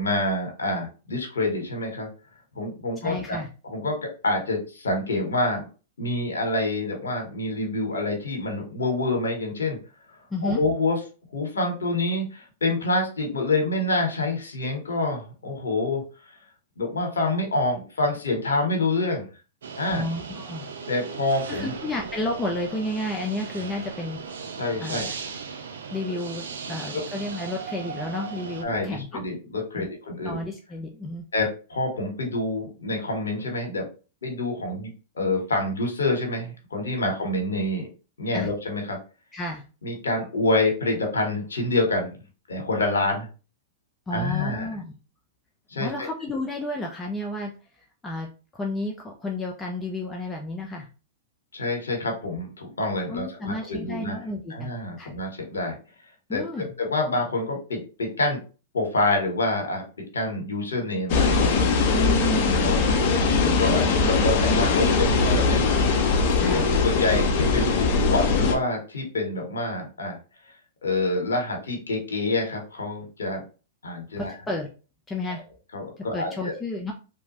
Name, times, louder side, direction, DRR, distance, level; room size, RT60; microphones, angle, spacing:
voice 1, 0.0-2.1 2.6-3.4 3.6-4.0 4.2-5.7 6.0-9.8 10.4-11.0 11.3-16.0 16.8-19.3 19.8-20.1 20.9-21.7 24.6-25.1 26.9-27.0 28.6-30.4 31.3-33.9 34.2-37.9 38.2-39.0 39.8-42.2 42.5-43.3 44.1-44.7 45.7-46.1 51.5-54.2 54.5-55.8 56.3-58.4 58.7-61.7 62.6-63.0 63.6-65.6 66.5-70.2 70.8-73.4 73.8-74.3 75.3-75.4 75.7-76.5, left 2 dB, 85° left, 2 dB, 1.0 m, -27 dB
voice 2, 3.0-3.5 10.3-10.6 19.9-20.7 21.5-24.2 24.8-25.2 25.9-29.1 29.8-29.9 30.2-31.2 38.3-38.5 39.3-39.6 44.1-44.9 45.8-47.5 48.0-50.9 53.1-55.1 56.3-56.7 61.9-62.7 66.3-66.7 74.2-74.7 75.1-75.4 76.1-76.9, left 2 dB, 15° left, 1 dB, 0.5 m, -31 dB
sound 1, 19.6-28.6, right 6 dB, 80° right, 0.4 m, -37 dB
sound 2, 61.1-68.5, left 4 dB, 55° left, 0.6 m, -21 dB
2.8 x 2.2 x 2.8 m, 0.35 s
hypercardioid pair, 115°, 0 cm